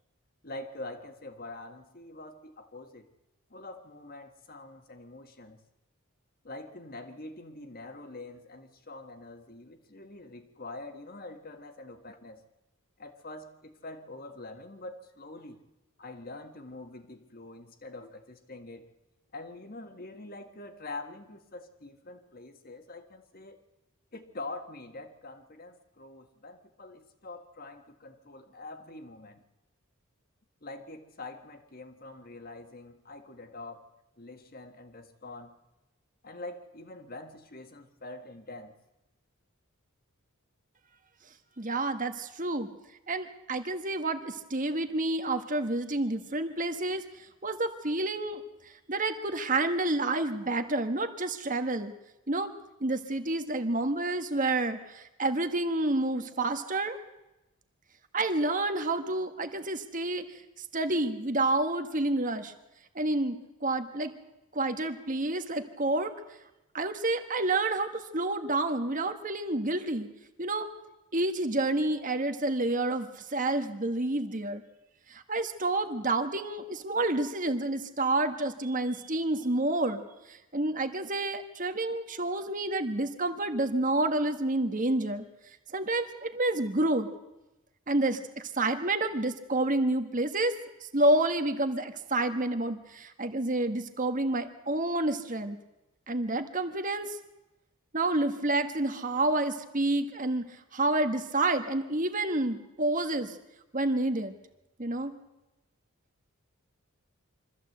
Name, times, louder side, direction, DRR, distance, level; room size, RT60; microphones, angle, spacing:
voice 1, 0.4-3.1 3.5-5.6 6.4-12.4 13.0-15.6 16.0-18.9 19.3-23.6 24.1-29.4 30.6-33.9 34.2-35.6 36.2-38.7, left 2 dB, 40° left, 7 dB, 1.6 m, -45 dB
voice 2, 41.6-42.7 43.1-48.4 48.9-51.9 52.3-52.5 52.8-57.0 58.1-60.2 60.6-62.5 62.9-64.1 64.5-66.1 66.7-70.1 70.4-70.7 71.1-74.6 75.1-80.0 80.3-85.2 85.7-87.1 87.9-90.5 90.9-95.6 96.1-97.2 97.9-100.5 100.7-103.4 103.7-104.3 104.8-105.1, right 2 dB, 35° right, 8 dB, 1.4 m, -29 dB
24.0 x 14.5 x 7.9 m, 0.99 s
head